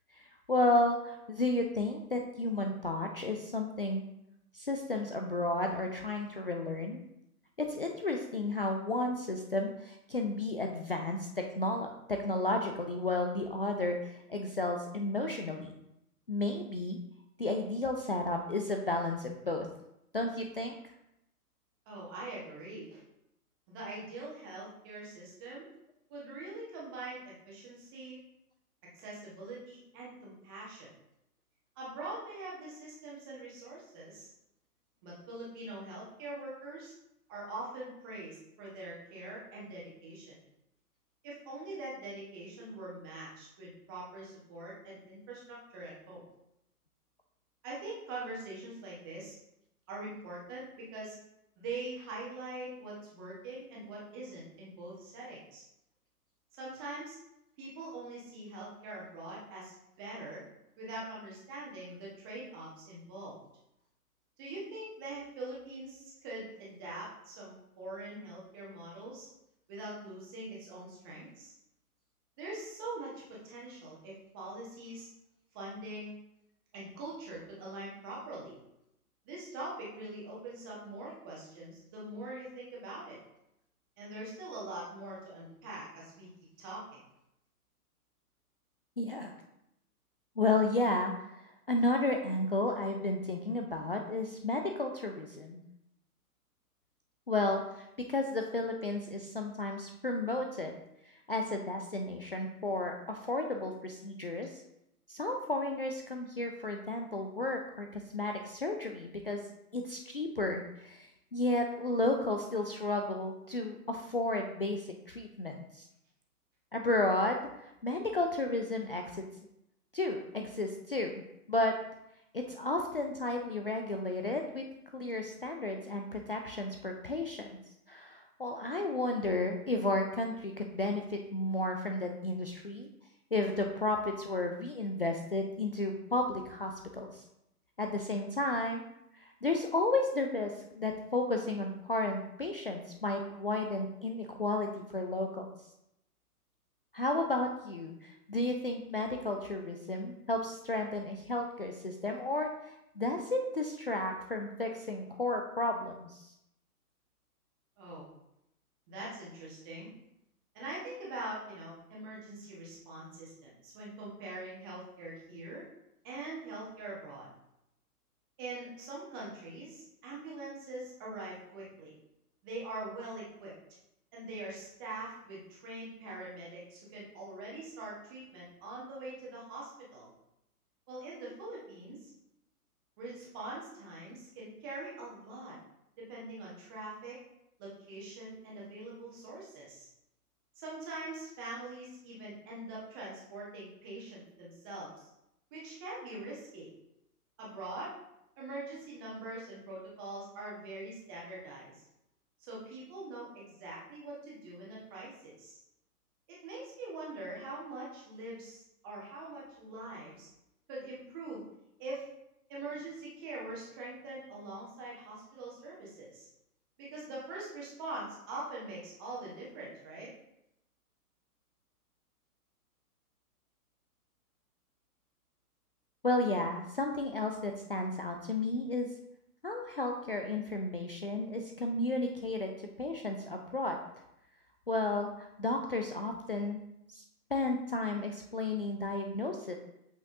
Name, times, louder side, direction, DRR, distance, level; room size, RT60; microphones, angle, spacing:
voice 1, 0.1-4.1 4.5-7.0 7.6-15.7 16.3-17.0 17.4-19.7 20.1-20.7 89.0-89.3 90.4-95.6 97.3-100.8 101.1-104.5 105.1-109.4 109.7-115.9 116.7-119.2 119.9-121.2 121.5-121.8 122.3-124.7 124.9-127.5 127.9-132.9 133.3-137.2 137.8-138.8 139.1-145.5 146.9-156.3 226.0-228.9 229.4-232.5 232.8-233.8 234.7-236.6 236.9-237.0 237.3-239.5, left 2 dB, 40° left, 3 dB, 0.5 m, -33 dB
voice 2, 21.9-23.0 23.7-25.7 26.1-28.2 28.9-30.9 31.8-34.3 35.0-36.9 37.3-40.4 41.2-46.2 47.6-49.3 49.9-51.2 51.6-55.6 56.5-57.2 57.6-60.4 60.8-63.4 64.4-69.3 69.7-71.5 72.4-75.1 75.5-76.1 76.7-78.5 79.2-83.2 84.0-86.3 86.6-86.8 157.8-158.1 158.9-159.9 160.5-165.6 166.0-167.3 168.4-171.9 172.4-173.5 174.1-180.1 180.9-182.1 183.0-185.5 186.0-187.2 187.6-189.9 190.5-195.1 195.5-196.7 197.4-197.9 198.4-201.8 202.4-205.6 206.3-210.3 210.7-211.4 211.8-212.1 212.5-216.3 216.8-220.1, right 2 dB, 15° right, -5 dB, 1.3 m, -43 dB
8.1 x 6.0 x 2.7 m, 0.83 s
figure-of-eight pair, 140°, 46 cm